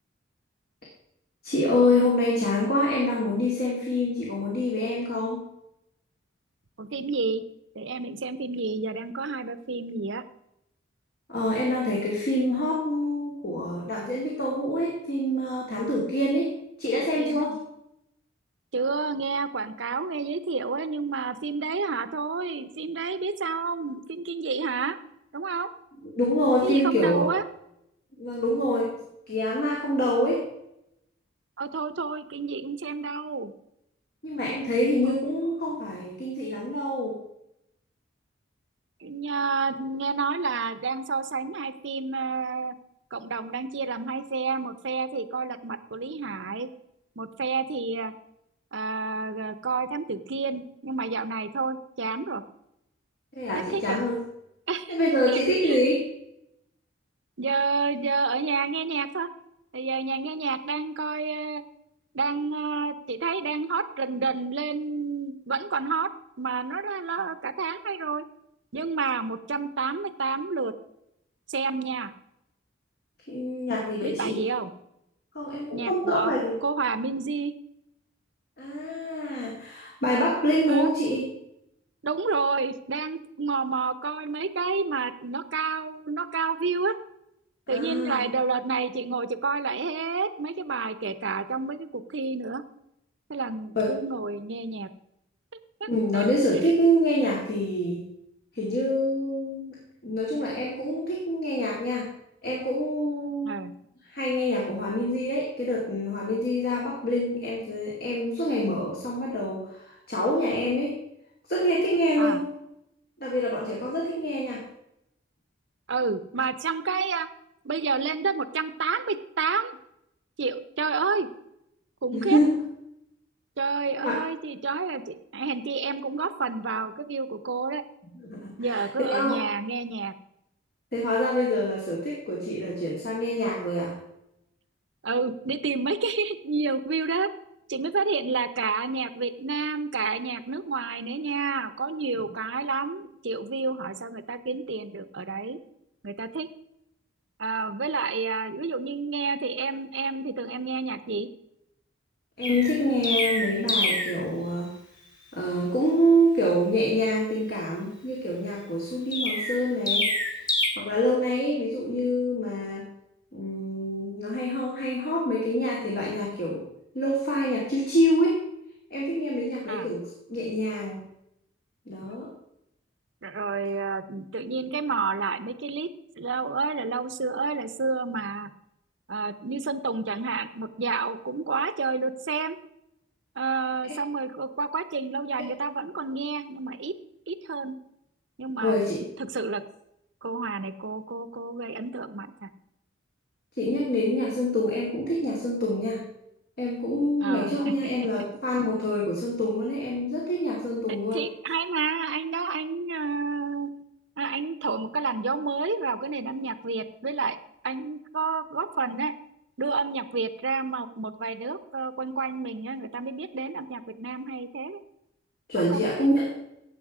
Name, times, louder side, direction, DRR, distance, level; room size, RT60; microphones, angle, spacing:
voice 1, 1.4-5.4 11.3-17.6 26.2-27.3 28.2-29.0 29.3-30.4 34.2-37.2 53.3-54.2 54.9-56.1 73.3-74.4 75.3-76.6 78.6-81.3 87.7-88.3 93.8-93.9 95.9-98.1 98.5-99.8 100.0-102.1 102.4-103.5 104.1-111.0 111.5-112.5 113.2-114.6 122.1-122.6 124.0-124.2 128.2-129.4 130.9-134.0 152.4-154.8 155.3-160.5 160.8-162.9 163.3-166.6 166.9-168.4 168.9-171.1 171.9-172.3 188.6-189.0 193.6-196.1 196.6-201.2 215.5-216.3, equal, 50° left, -2 dB, 2.3 m, -26 dB
voice 2, 6.8-7.4 7.7-10.2 16.9-17.6 18.7-25.0 25.3-25.7 26.6-27.4 31.6-33.5 35.0-35.2 39.0-42.7 43.1-46.7 47.2-48.1 48.7-52.4 53.7-54.0 54.7-55.0 55.3-55.8 57.4-59.3 59.7-61.6 62.1-66.1 66.4-68.3 68.7-70.7 71.5-72.1 74.0-74.7 75.7-76.3 76.6-77.5 80.7-80.9 82.0-87.0 87.7-92.6 93.3-94.9 95.8-96.3 103.4-103.7 112.2-112.4 115.9-117.3 117.6-119.8 120.4-121.3 122.0-122.4 123.6-127.8 128.6-130.1 135.0-137.3 137.7-145.6 146.0-146.5 147.4-151.3 169.7-169.9 173.2-175.9 176.2-178.5 179.1-182.6 183.4-186.9 187.3-187.8 188.4-188.8 189.2-189.6 190.2-192.5 197.2-197.7 198.0-198.1 201.1-203.7 204.2-207.4 207.6-209.1 209.6-214.8 215.7-216.1, right 4 dB, 65° right, 14 dB, 0.8 m, -29 dB
Chirp tweet, 152.4-154.2 159.1-160.7, left 1 dB, 20° left, 2.3 m, -26 dB
15.0 x 8.7 x 4.9 m, 0.80 s
head